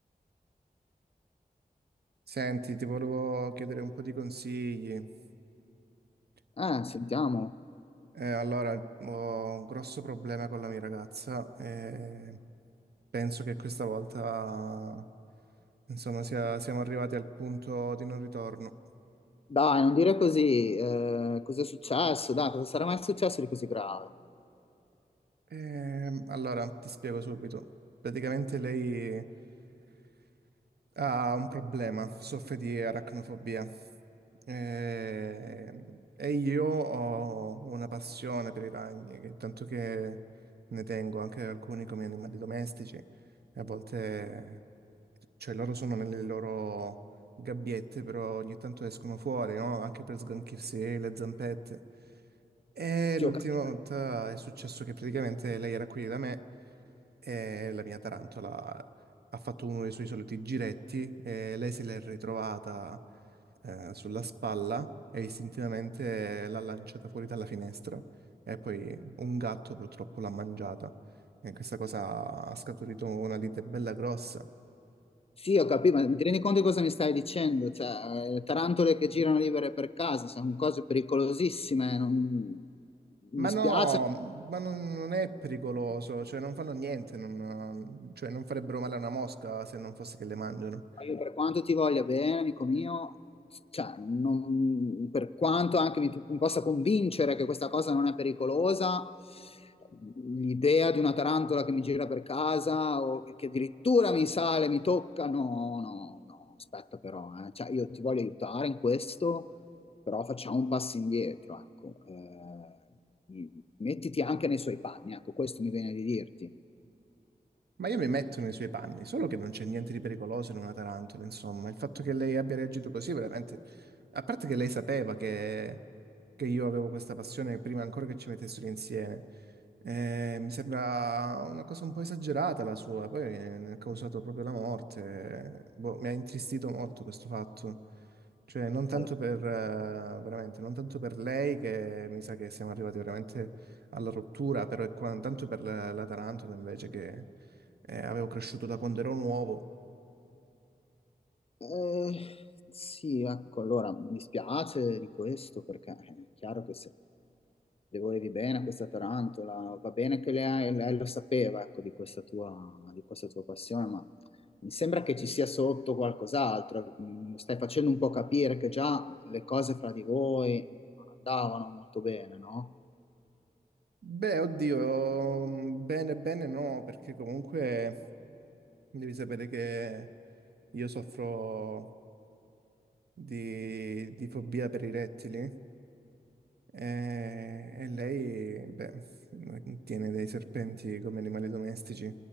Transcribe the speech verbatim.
Senti, ti volevo chiedere un po' di consigli. Eh, sentiamo. Eh, allora, ho un grosso problema con la mia ragazza e penso che questa volta, insomma, sia- siamo arrivati al punto di non ritorno. Dai, non dire così. Eh, cos'è successo? Dai, cosa sarà mai successo di così grave? Ehm, allora, ti spiego subito. Praticamente lei ha un problema, soffre di aracnofobia. E, e io ho una passione per i ragni, che tanto che ne tengo anche alcuni come animali domestici. E a volte, cioè loro sono nelle loro gabbiette, però ogni tanto escono fuori, no? Anche per sganchirsi le zampette. E Sì, ho l'ultima capito. volta è successo che praticamente lei era qui da me e la mia tarantola ha fatto uno dei suoi soliti giretti e lei se l'è ritrovata eh, sulla spalla e istintivamente l'ha lanciata fuori dalla finestra e poi un gatto purtroppo l'ha mangiata e questa cosa ha scaturito una lite bella grossa. Sì, ho capito, ma ti rendi conto di cosa mi stai dicendo? Cioè, eh, tarantole che girano libere per casa sono cose pericolosissime. non- Mi Ma spiace. no, ma non, non è pericoloso, cioè non fanno niente, non, cioè non farebbero male a una mosca se non fosse che le mangiano. Io per quanto ti voglia bene, amico mio, cioè, non- per quanto anche mi, mi possa convincere che questa cosa non è pericolosa, l'idea di una tarantola che mi gira per casa o che, che addirittura mi sale, mi tocca, no, no, no, aspetta però, eh. Cioè, io ti voglio aiutare in questo, però facciamo un passo indietro, ecco. Eh, mettiti anche nei suoi panni, ecco, questo mi viene di dirti. Ma io mi metto nei suoi panni, solo che non c'è niente di pericoloso in una tarantola, insomma. Il fatto che lei abbia reagito così, veramente... A parte che lei sapeva che, che io avevo questa passione prima ancora che ci mettessero insieme. Eh, mi sembra una cosa un po' esagerata la sua, poi mi ha causato proprio la morte. Boh, mi ha intristito molto questo fatto. Cioè, non tanto per, eh, veramente, non tanto per lei, che mi sa che siamo arrivati veramente alla rottura, però è qua- tanto per la, la Tarantola invece che eh, avevo cresciuto da quando ero un uovo. Eh, sì, ecco, allora mi dispiace di questo perché è chiaro che se le volevi bene a questa tarantola, va bene che lei, lei lo sapeva, ecco, di questa tua, di questa tua passione, ma mi sembra che ci sia sotto qualcos'altro. Mm, Stai facendo un po' capire che già le cose fra di voi non andavano molto bene, no? Beh, oddio, bene, bene no, perché comunque devi sapere che io soffro di, di fobia per i rettili. E, e lei, beh, tiene dei serpenti come animali domestici.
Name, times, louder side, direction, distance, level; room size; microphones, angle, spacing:
voice 1, 2.3-5.1 8.1-12.4 13.1-15.0 15.9-18.7 25.5-27.6 28.0-29.3 31.0-33.7 34.5-40.2 40.7-43.0 43.6-44.6 45.4-47.0 47.4-51.8 52.8-56.4 57.2-58.8 59.3-63.0 63.6-68.0 68.5-70.9 71.4-74.5 83.4-90.8 117.8-123.9 124.1-125.8 126.4-129.2 129.8-137.8 138.5-143.5 143.9-147.2 147.9-149.6 174.0-178.0 178.9-180.1 180.7-181.9 183.2-185.5 186.7-189.0 189.3-192.1, right 4 dB, 80° right, 0.7 m, -35 dB
voice 2, 6.6-7.5 19.5-24.1 53.2-53.4 75.4-82.7 83.3-84.0 91.0-93.1 93.7-99.6 99.9-106.4 106.7-109.5 110.1-112.7 113.3-113.5 113.8-116.5 138.9-139.1 151.6-152.4 152.7-156.9 157.9-164.0 164.6-170.6 171.3-172.7, left 4 dB, 35° left, 0.4 m, -30 dB
19.5 x 19.0 x 8.9 m
wide cardioid pair, 75°, 16 cm